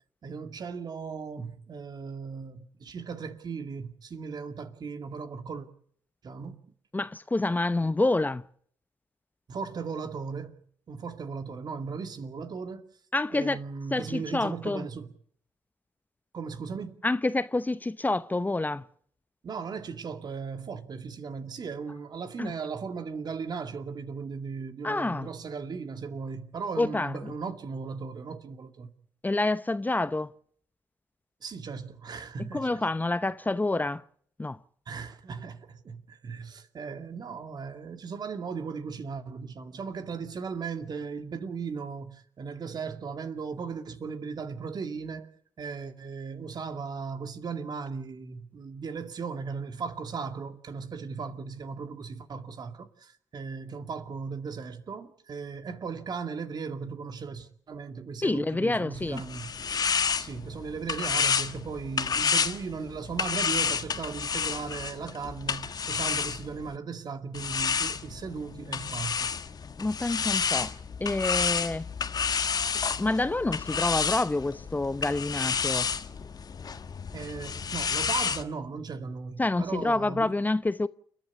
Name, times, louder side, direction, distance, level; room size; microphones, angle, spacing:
voice 1, 0.2-5.7 6.2-6.6 7.8-7.9 9.5-10.6 10.9-12.9 13.3-15.1 16.3-16.9 19.4-28.9 31.4-32.8 34.9-45.3 45.6-59.5 60.2-69.3 77.1-80.3, right 5 dB, 50° right, 2.2 m, -37 dB
voice 2, 6.9-8.4 13.1-13.6 13.9-14.8 17.0-18.8 22.4-22.5 24.8-25.3 26.8-27.3 29.2-30.3 32.4-34.0 34.4-34.6 58.2-59.2 69.8-70.7 71.0-71.9 73.0-75.9 79.4-80.9, left 2 dB, 20° left, 0.8 m, -28 dB
sound 1, 58.9-66.8 67.3-78.4, left 6 dB, 50° left, 1.4 m, -30 dB
29.5 x 10.5 x 9.8 m
hypercardioid pair, 45°, 9 cm